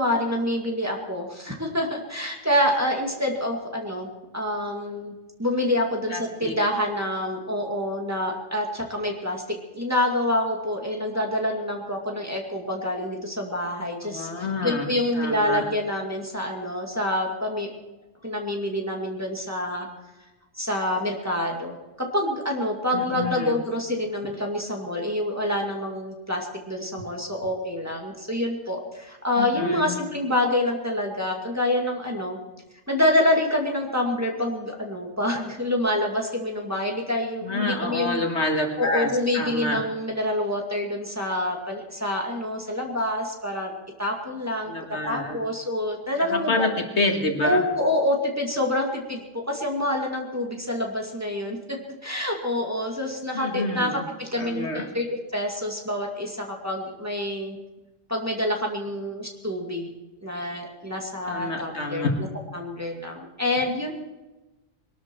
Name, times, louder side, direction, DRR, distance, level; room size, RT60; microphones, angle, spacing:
voice 1, 0.0-5.1 5.4-14.3 14.6-17.7 18.2-19.9 20.6-32.4 32.9-38.2 38.8-43.7 44.0-44.7 45.1-46.7 47.4-55.1 55.3-57.6 58.1-59.9 60.2-62.3 62.5-63.9, left 1 dB, 10° right, 0 dB, 2.2 m, -27 dB
voice 2, 6.1-6.6 14.0-15.6 22.9-23.6 29.4-30.0 37.4-39.8 44.7-45.4 46.2-47.6 53.3-54.0 54.4-54.9 61.3-62.1, left 2 dB, 65° left, 3 dB, 2.1 m, -28 dB
22.0 x 12.5 x 4.6 m, 1.1 s
omnidirectional pair, 1.3 m